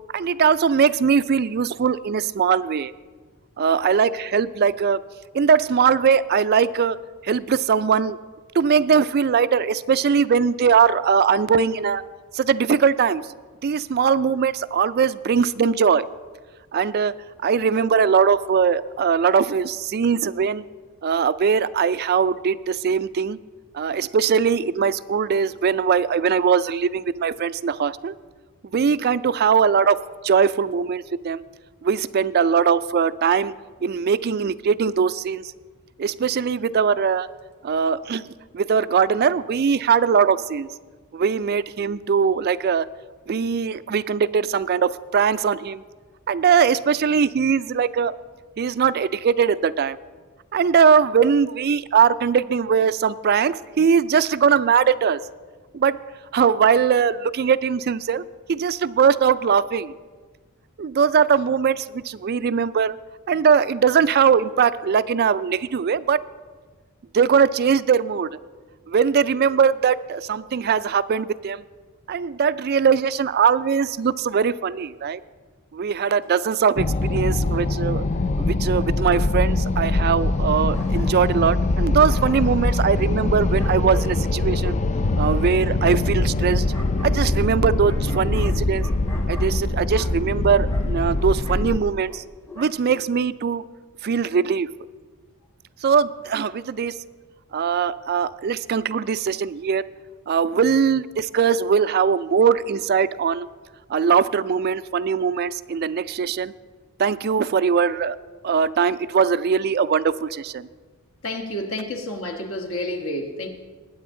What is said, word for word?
and it also makes me feel useful in a small way. uh, I like help like uh, in that small way I like uh, helped someone to make them feel lighter, especially when they are uh, ongoing in a, such a difficult times. These small movements always brings them joy. And uh, I remember a lot of uh, a lot of uh, scenes when uh, where I have did the same thing, uh, especially in my school days when I when I was living with my friends in the hostel. We kind to have a lot of joyful moments with them. We spend a lot of uh, time in making in creating those scenes, especially with our uh, uh, with our gardener. We had a lot of scenes. We made him to like uh, we we conducted some kind of pranks on him. And uh, especially he is like uh, he is not educated at the time. And uh, when we are conducting uh, some pranks, he is just gonna mad at us. But uh, while uh, looking at him himself, he just burst out laughing. Those are the moments which we remember. And uh, it doesn't have impact like in a negative way, but they're gonna change their mood when they remember that something has happened with them. And that realization always looks very funny, right? We had a dozens of experience which uh, which uh, with my friends I have uh, enjoyed a lot. And those funny moments I remember when I was in a situation uh, where I feel stressed. I just remember those funny incidents. I just, I just remember uh, those funny moments which makes me to feel relief. So with this uh, uh, let's conclude this session here. Uh, we'll discuss, we'll have a more insight on uh, laughter moments, funny moments in the next session. Thank you for your uh, time. It was a really a wonderful session. Thank you. Thank you so much. It was really great. Thank you.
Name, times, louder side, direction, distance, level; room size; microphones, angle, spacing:
voice 1, 0.1-2.9 3.6-5.0 5.3-7.0 7.2-8.2 8.5-12.0 12.3-13.2 13.6-16.1 16.7-17.1 17.4-20.6 21.0-23.4 23.7-28.1 28.7-30.0 30.2-31.4 31.8-33.5 33.8-35.4 36.0-37.3 37.6-38.2 38.5-40.7 41.1-42.9 43.3-45.8 46.3-48.1 48.6-50.0 50.5-55.2 55.7-56.0 56.3-58.2 58.5-59.9 60.8-63.0 63.3-66.2 67.1-68.3 68.9-71.6 72.1-75.2 75.7-78.0 78.4-84.8 85.2-86.6 87.0-88.9 89.3-92.2 92.6-93.6 94.0-94.7 95.8-96.9 97.5-99.9 100.3-103.5 103.9-106.5 107.0-108.2 108.4-110.7, right 6 dB, 45° right, 0.3 m, -20 dB
sound 1, 76.8-91.8, left 2 dB, 30° left, 0.4 m, -23 dB
sound 2, 80.7-93.3, equal, 15° left, 0.9 m, -44 dB
voice 2, 111.2-113.5, left 1 dB, 65° left, 1.5 m, -29 dB
20.5 x 9.6 x 3.7 m
head